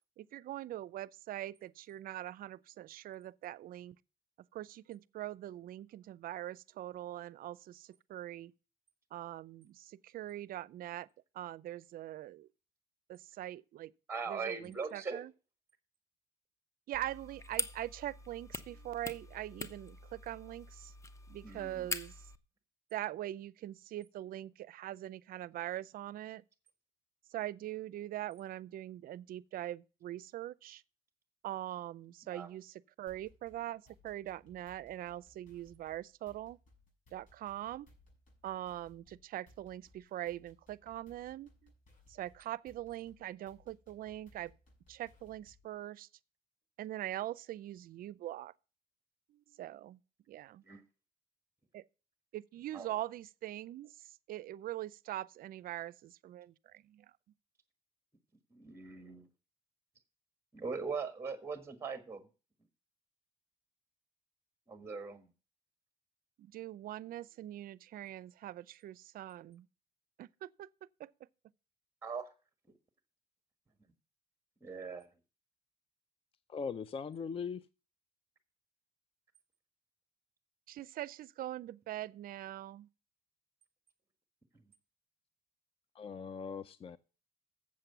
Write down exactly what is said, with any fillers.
If you're going to a website that you're not one hundred percent sure that that link, of course, you can throw the link into VirusTotal and also Sucuri, um, Sucuri dot net. Uh, there's a a site like Ah, there's a en link blog checker. set. Yeah, I, li- I I check links before I, I even click on links Mm, because that way you can see if the link has any kind of virus on it. So I do do that when I'm doing a deep dive research. Um, so I ah, use Sucuri for that, Sucuri dot net, and I also use virus total dot com um, to check the links before I even click on them. So I copy the link, I don't click the link, I check the links first, and then I also use uBlock. So yeah, mm, it, if you use ah, all these things, it, it really stops any viruses from entering. Yeah. mm. Wha- wha- wha- What's the title of the room? Do oneness and Unitarians have a true son? Oh, yeah. Oh, did Sandra leave? She said she's going to bed now. Oh, snap.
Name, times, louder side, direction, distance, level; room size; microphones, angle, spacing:
voice 1, 0.2-3.9 4.5-8.5 9.1-11.1 11.3-12.5 13.1-13.9 14.3-15.3 16.9-20.9 21.3-22.3 22.9-26.4 27.3-30.8 31.4-36.6 37.1-37.9 38.4-41.7 42.1-44.5 44.9-46.1 46.8-48.5 49.3-50.0 50.3-50.6 51.7-51.8 52.3-57.1 66.4-69.7 70.2-70.7 71.0-71.1 80.7-82.9, right 14 dB, 60° right, 0.5 m, -42 dB
voice 2, 14.1-15.2 21.4-21.9 32.3-32.5 50.7-50.8 52.7-52.9 58.5-59.3 60.5-62.2 64.7-65.3 72.0-72.3 74.6-75.1, right 5 dB, 15° right, 1.4 m, -40 dB
sound 1, 16.9-22.4, left 2 dB, 20° left, 0.9 m, -43 dB
sound 2, 33.1-45.7, left 2 dB, 50° left, 6.1 m, -65 dB
voice 3, 76.5-77.6 85.9-87.0, left 6 dB, 35° left, 0.5 m, -40 dB
7.6 x 7.5 x 6.8 m
cardioid pair, 110°, 17 cm